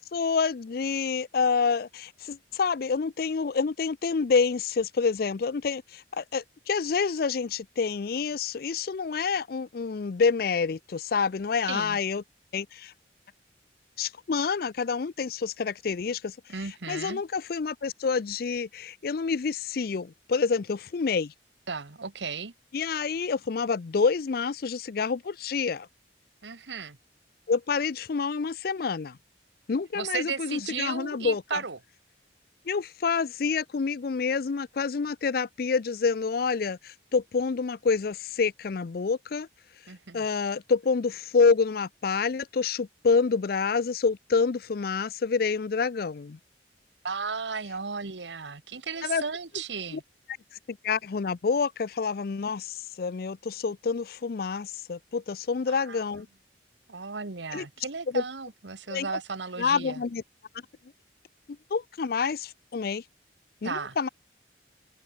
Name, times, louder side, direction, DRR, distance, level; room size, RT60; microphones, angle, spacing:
voice 1, 0.0-12.2 12.5-12.9 14.0-16.3 16.9-21.3 22.7-25.9 27.5-29.2 29.7-31.6 32.7-39.5 40.1-46.4 49.0-49.2 49.9-50.0 50.7-56.3 57.5-57.7 58.1-58.2 58.9-59.1 59.6-60.2 61.7-63.0 63.6-64.1, left 5 dB, 55° left, 0.4 m, -27 dB
voice 2, 11.7-12.0 16.5-17.2 21.7-22.5 26.4-27.0 29.9-31.8 39.9-40.3 47.0-50.0 55.7-56.0 56.9-60.0 63.6-64.0, right 5 dB, 80° right, 1.3 m, -35 dB
open air
head